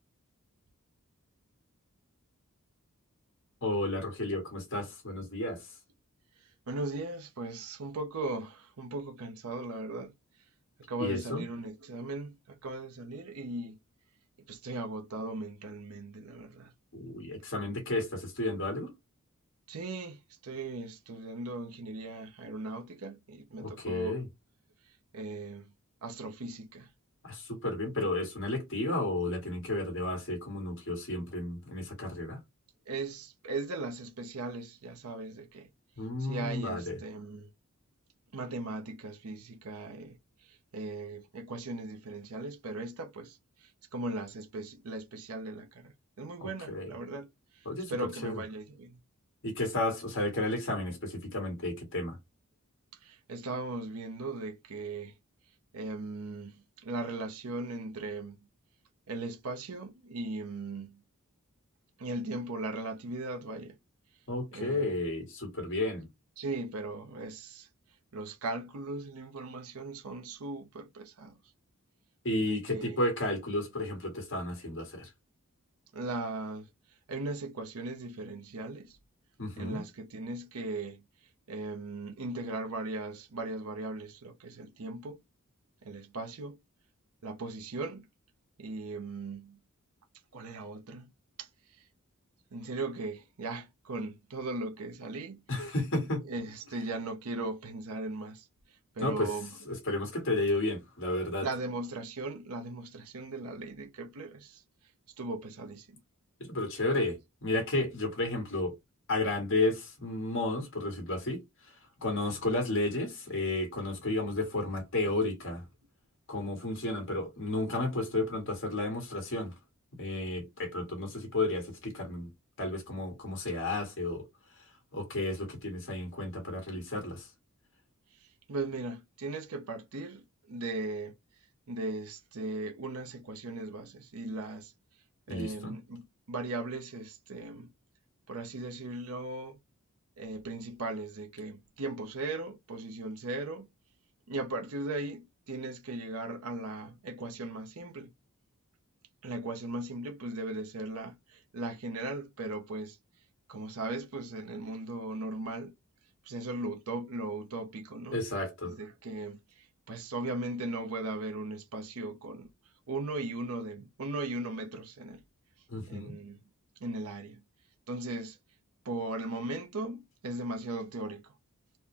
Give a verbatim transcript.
Hola Rogelio, ¿cómo estás? Buenos días. Buenos días, pues un poco, un poco cansado, la verdad. Acaba ¿Y de salir eso? un examen, acaba de salir y, y pues estoy agotado mentalmente, la verdad. Uy, ¿examen de qué? ¿Estás estudiando algo? Sí, estoy estudiando ingeniería aeronáutica y me Ok. tocó eh, astrofísica. Ah, súper bien, pero ¿es una electiva o la tienen que ver de base como núcleo siempre en, en esa carrera? Es, es de las especiales, ya sabes, de que si Mm, hay vale. este mm, matemáticas, física, eh, eh, ecuaciones diferenciales, pero esta pues es como las espe- la especial de la carrera. Es muy Ok. buena, la verdad. Oye, Espero súper que me chévere. vaya bien. ¿Y qué estás, o sea, de qué era el examen específicamente? ¿De qué tema? Estábamos viendo de que em, la relación entre el espacio y, em, y el tiempo, la relatividad, vaya. Ok, Eh, súper bien. sí, pero es los cálculos y la información son súper pesados. ¿Y De qué tipo de que cálculos, por ejemplo, te estaban haciendo hacer? las, hay unas ecuaciones diferenciales en Ujú. las que tienes que em, integrar varias, varias variables, lo que es el tiempo, el espacio, la posición y... em, ¿cuál era otra? En serio que ya con todo lo que salí, este ya no quiero pensar en más. No, Pero pues esperemos que te haya ido bien, la verdad. la demostración, la demostración de la ley de Kepler es, estuvo pesadísima. Oye, pero chévere. Mira que yo, por ejemplo, a grandes modos, por decirlo así, conozco las leyes, eh, conozco, digamos, de forma teórica cómo funcionan, pero nunca me he puesto de pronto a hacer la demostración. Eh, de pronto no sé si podrías explicarme tal vez cómo, cómo se hace o, o qué es lo que tienes ahí en cuenta para realizarlas. Pues mira, tienes que partir de, de este, unas ecuaciones bases y las ¿Listo? em, variables, este, por así decirlo, eh, principales de que tiempo cero, posición cero, y a partir de ahí tienes que llegar a la ecuación más simple. La ecuación más simple pues debe de ser la, la general, pero pues como sabes pues en el mundo normal pues eso es lo, utop- lo utópico, ¿no? Es Exacto. de que pues obviamente no puede haber un espacio con uno y uno de uno y uno metros en el, Ujú. en, en el área. Entonces, por el momento es demasiado teórico.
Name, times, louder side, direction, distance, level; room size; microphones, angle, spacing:
voice 1, 3.6-5.7 11.0-11.4 16.9-18.9 23.6-24.2 27.2-32.4 36.0-37.0 46.4-46.9 47.7-47.9 48.2-48.3 49.4-52.2 64.3-66.1 72.2-75.1 79.4-79.8 95.5-96.3 99.0-99.3 99.7-101.5 106.4-108.7 109.1-111.4 112.0-115.6 116.3-119.5 120.0-122.3 122.6-124.2 124.9-127.3 135.3-135.7 158.1-158.7 165.7-166.1, left 2 dB, 60° left, 1.9 m, -32 dB
voice 2, 6.7-10.1 10.9-13.8 14.5-16.7 19.7-24.2 25.1-25.7 26.0-26.9 32.9-35.7 36.2-37.5 38.3-47.3 47.5-49.0 53.0-55.1 55.7-58.4 59.1-61.0 62.0-63.8 64.5-64.9 66.4-67.7 68.1-71.4 72.4-73.0 75.9-76.7 77.1-79.0 79.6-81.1 81.5-85.2 85.8-86.6 87.2-88.1 88.6-89.6 90.3-91.1 91.4-91.8 92.5-95.7 96.2-99.5 101.4-104.6 105.2-106.0 128.1-131.2 131.7-134.7 135.3-137.7 138.3-139.6 140.2-143.7 144.3-148.1 149.2-153.0 153.5-155.7 156.2-158.2 158.6-162.5 162.9-165.2 165.9-166.4 166.8-167.4 167.9-168.4 168.8-171.3, right 2 dB, 90° right, 0.7 m, -38 dB
4.2 x 2.2 x 3.4 m
head